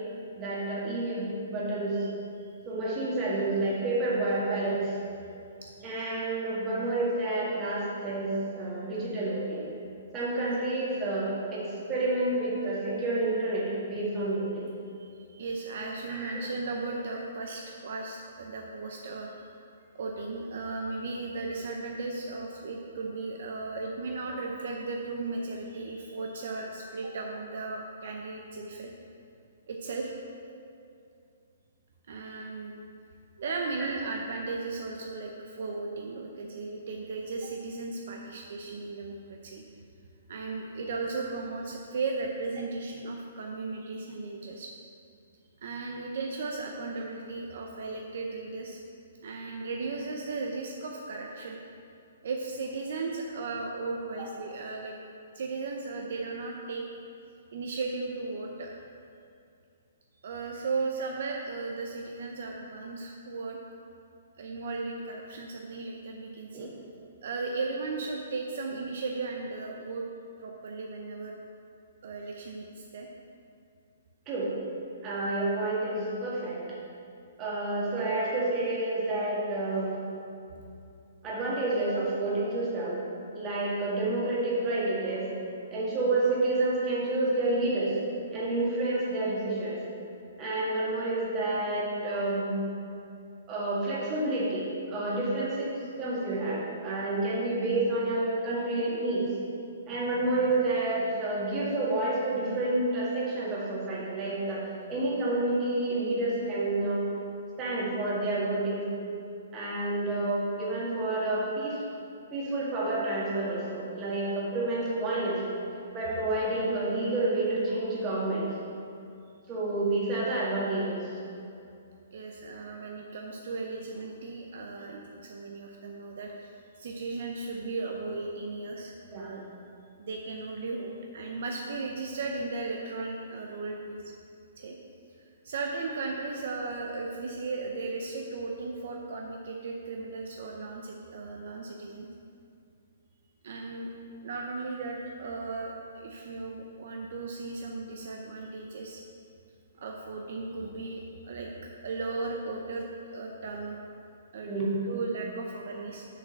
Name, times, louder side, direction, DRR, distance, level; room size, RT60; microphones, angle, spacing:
voice 1, 0.4-2.1 2.7-4.9 5.8-9.6 10.1-14.7 16.1-16.4 66.5-66.7 74.3-74.5 75.0-76.6 77.4-80.0 81.2-83.0 83.3-85.3 85.7-88.0 88.3-89.8 90.4-92.6 93.5-95.7 96.0-99.3 99.9-104.6 104.9-107.1 107.6-108.9 109.5-111.8 112.3-115.4 115.9-118.5 119.5-121.1 129.1-129.4 154.4-154.8, right 2 dB, 20° right, -7 dB, 1.9 m, -29 dB
voice 2, 5.6-6.0 15.0-19.5 19.9-28.9 29.7-30.1 32.1-32.7 33.4-39.6 40.3-44.7 45.6-48.8 49.2-51.6 52.2-55.0 55.3-56.8 57.5-58.7 60.2-63.6 64.4-66.7 67.2-70.0 70.4-71.4 72.0-73.1 80.0-80.1 80.5-80.7 122.1-129.4 130.0-134.1 134.6-134.8 135.4-142.1 143.4-143.9 144.2-149.0 149.8-151.5 151.8-153.8 154.3-156.1, right 3 dB, 55° right, 1 dB, 0.7 m, -36 dB
7.3 x 5.1 x 6.3 m, 2.5 s
hypercardioid pair, 170°, 0 cm